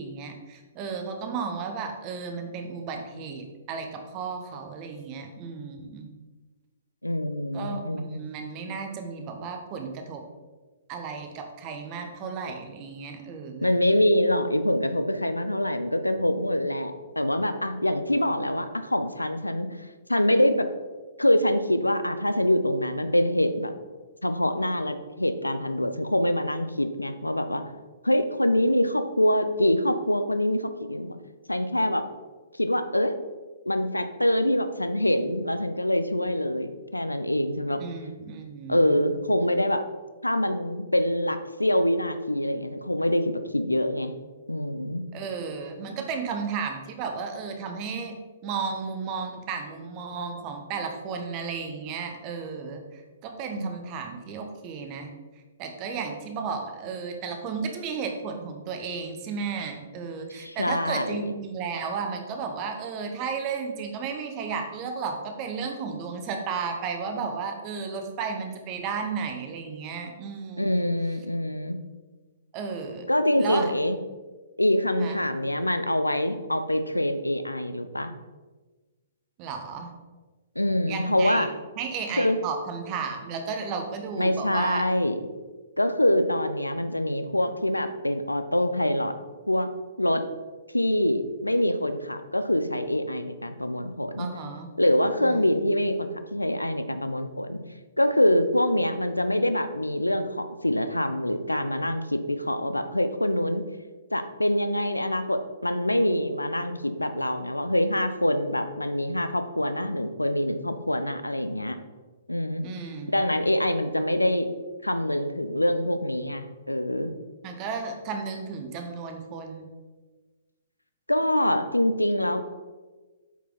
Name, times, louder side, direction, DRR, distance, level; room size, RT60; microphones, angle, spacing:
voice 1, 0.0-6.1 7.5-10.2 10.9-13.8 37.8-39.0 45.1-48.1 48.4-55.1 55.6-70.8 72.5-73.1 73.4-73.7 75.0-75.2 79.4-79.9 80.9-81.5 81.8-84.9 94.2-94.7 95.2-95.5 112.6-113.3 117.4-119.7, right 5 dB, 30° right, 5 dB, 1.0 m, -34 dB
voice 2, 7.0-8.2 13.6-19.7 20.1-20.7 21.2-23.7 24.2-27.6 28.0-31.2 31.5-32.0 32.6-33.1 33.7-37.8 38.7-39.9 40.2-44.1 44.5-45.0 53.6-53.8 60.3-61.2 70.6-71.8 73.1-74.0 74.6-78.1 80.6-81.5 82.2-82.4 84.2-85.2 85.8-89.2 89.5-89.7 90.0-90.2 90.7-94.3 94.8-97.6 98.0-103.6 104.1-111.8 112.3-112.6 113.1-114.5 114.8-117.1 121.1-122.4, left 1 dB, 85° left, 9 dB, 0.5 m, -25 dB
8.1 x 4.8 x 4.0 m, 1.3 s
figure-of-eight pair, 120°, 0 cm